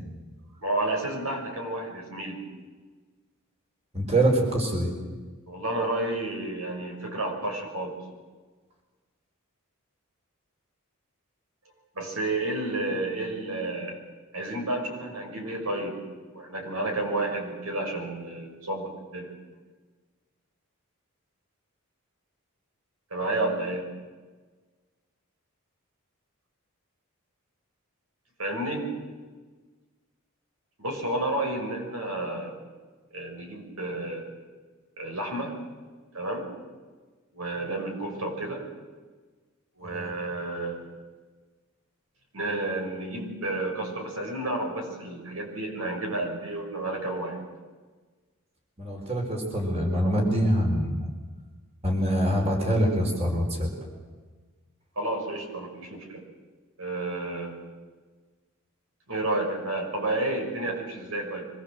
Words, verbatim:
ما هو على اساس بقى احنا كام واحد يا زميلي؟ انت ايه رايك في القصه دي؟ والله انا رايي يعني فكره عطرش خالص. بس ايه ال ايه ال عايزين بقى نشوف احنا هنجيب ايه طيب، واحنا كان معانا كام واحد وكده عشان نظبط الدنيا. انت معايا ولا ايه؟ فاهمني؟ بص هو انا رايي ان احنا نجيب لحمه، تمام، ونعمل كفته وكده، اه. ونجيب كاستر. بس عايزين نعرف بس الحاجات دي احنا هنجيبها قد ايه واحنا معانا كام واحد. ما انا قلت لك يا اسطى المعلومات دي هن... هن... هبعتها لك يا اسطى على الواتساب. خلاص قشطه مفيش مشكله. اه، ايه رايك احنا؟ طب ايه الدنيا هتمشي ازاي طيب؟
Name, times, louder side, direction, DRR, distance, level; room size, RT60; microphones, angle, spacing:
voice 1, 0.6-2.4 5.5-7.9 11.9-14.0 14.3-16.0 16.3-19.3 23.1-23.9 28.4-28.9 30.8-32.6 33.1-34.3 35.0-35.6 36.1-36.5 37.3-38.6 39.8-40.8 42.3-47.4 55.0-56.2 56.8-57.6 59.1-61.5, right 2 dB, 75° right, 2 dB, 5.8 m, -31 dB
voice 2, 3.9-4.9 39.9-40.1 48.8-51.1 51.8-53.7, right 1 dB, 30° right, 1 dB, 5.0 m, -24 dB
25.0 x 21.5 x 7.8 m, 1.4 s
head